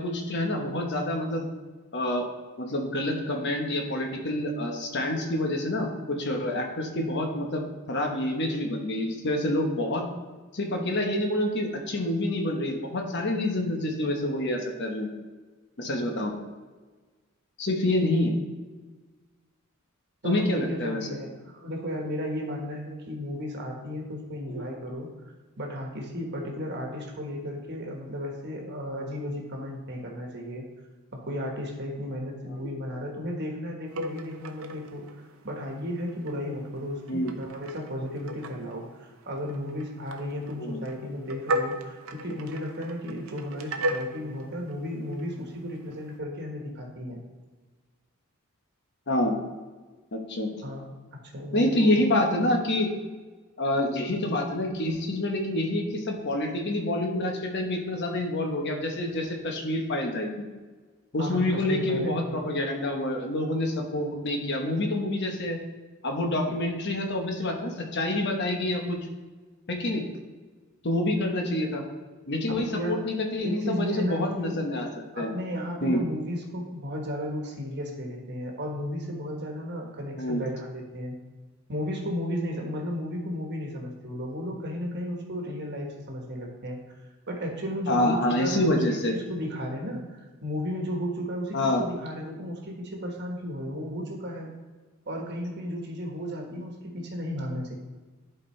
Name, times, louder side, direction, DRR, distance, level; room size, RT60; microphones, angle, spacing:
voice 1, 0.0-1.4 1.9-2.3 2.6-7.6 7.9-10.0 10.5-15.1 15.8-16.3 17.6-18.3 20.2-21.0 24.5-24.6 32.5-32.7 37.1-37.3 40.6-40.8 49.1-49.4 50.1-50.5 51.5-52.9 53.6-60.4 61.1-65.6 66.0-69.0 69.7-70.0 70.8-71.8 72.3-74.9 75.2-75.3 75.8-76.0 80.2-80.4 87.9-89.1 91.5-91.8, left 1 dB, 55° left, 2 dB, 1.1 m, -27 dB
voice 2, 20.2-25.1 25.6-30.6 31.1-35.0 35.4-47.2 50.6-50.9 51.3-52.0 61.2-62.4 72.5-73.0 73.4-74.6 75.1-81.1 81.7-86.8 87.3-88.8 89.1-94.5 95.1-97.7, equal, 50° right, 1 dB, 1.4 m, -34 dB
sound 1, 33.9-46.2, right 1 dB, 70° right, 0.7 m, -37 dB
11.0 x 4.5 x 3.2 m, 1.3 s
head